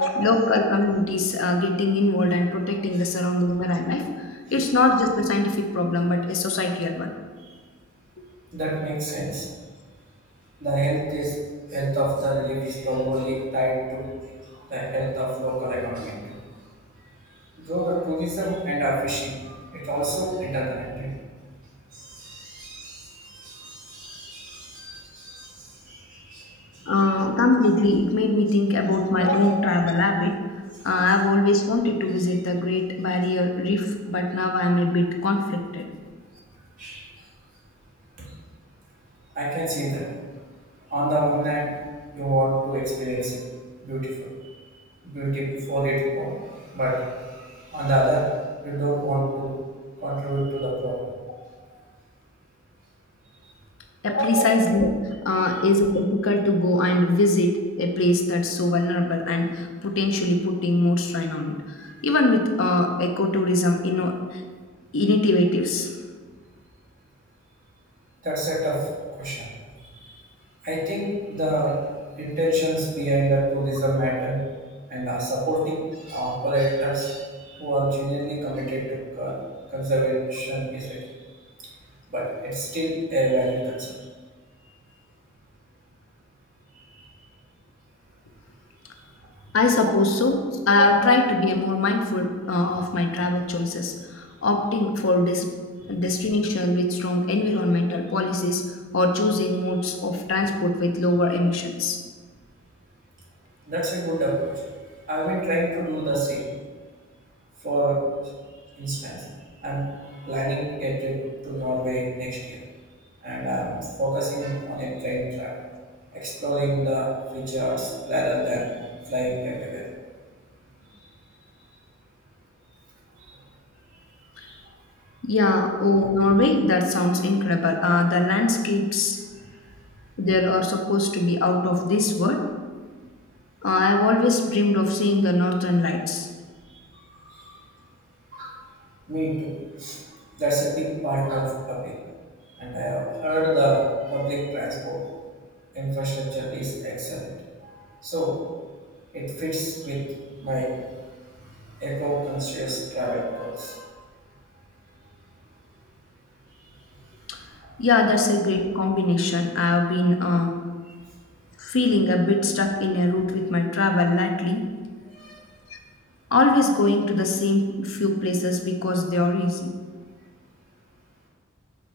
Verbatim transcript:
local communities uh, getting involved and protecting the surrounding marine life. It's not just a scientific problem, but a societal one. That makes sense. The health is health of the relief is probably tied to the health of local economy too. Though the tourism and our fishing, it also interconnected. Uh, completely, it made me think about my own travel habit. Uh, I've always wanted to visit the Great Barrier Reef, but now I'm a bit conflicted. I can see that. On the one hand, you want to experience it beautiful, beauty before it gone, but on the other, you don't want to contribute to the problem. Uh, precisely, uh, is it difficult to go and visit a place that's so vulnerable and potentially putting more strain on it, even with uh, ecotourism you know, initiatives. That's a tough question. I think the intentions behind the tourism matter and are supporting operators who are genuinely committed to co- conservation is a key. But it's still a valid concern. I suppose so. I have tried to be more mindful uh, of my travel choices, opting for des- destination with strong environmental policies or choosing modes of transport with lower emissions. That's a good approach. I've been trying to do the same. For instance, I'm planning a trip to Norway next year and I'm focusing on a train travel, exploring the fjords rather than flying everywhere. Yeah, oh, Norway, that sounds incredible. Uh, the landscapes there are supposed to be out of this world. Uh, I've always dreamed of seeing the northern lights. Me too. That's a big part of appeal. And I have heard the public transport infrastructure is excellent. So it fits with my eco-conscious travel goals. Yeah, that's a great combination. I've been uh, feeling a bit stuck in a route with my travel lately, always going to the same few places because they are easy.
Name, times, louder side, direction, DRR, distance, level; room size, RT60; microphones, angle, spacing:
voice 1, 0.0-7.1 26.9-30.4 30.8-35.8 54.0-54.9 55.2-64.4 64.9-65.9 89.5-90.4 90.7-95.5 95.9-98.6 98.9-102.0 125.2-129.2 130.2-132.4 133.6-136.3 157.3-157.4 157.8-160.6 161.6-164.6 166.3-169.7, left 2 dB, 75° left, 5 dB, 0.7 m, -22 dB
voice 2, 8.5-9.4 10.6-11.3 11.7-14.1 14.7-16.4 17.6-21.1 21.9-25.5 25.9-26.0 26.3-26.4 26.8-26.9 36.8-37.1 39.4-40.1 40.9-41.7 42.2-43.4 43.8-44.3 45.0-46.3 46.7-47.0 47.3-48.3 48.6-49.5 50.0-51.0 54.3-54.5 68.2-68.8 69.2-69.4 70.0-70.1 70.6-71.8 72.2-74.4 74.9-79.4 79.7-81.0 82.1-83.9 95.8-95.9 103.7-104.5 105.1-106.5 107.6-108.0 108.8-109.2 109.6-109.8 110.1-111.2 111.4-112.6 113.2-115.5 116.1-118.7 119.1-119.8 124.4-124.6 138.3-138.5 139.1-139.5 139.8-140.0 140.4-141.9 142.6-145.0 145.7-147.3 147.6-147.8 148.0-148.3 149.1-150.0 150.4-150.7 151.8-153.8 165.2-165.3, right 1 dB, 40° right, -6 dB, 1.8 m, -26 dB
5.9 x 4.1 x 4.5 m, 1.5 s
head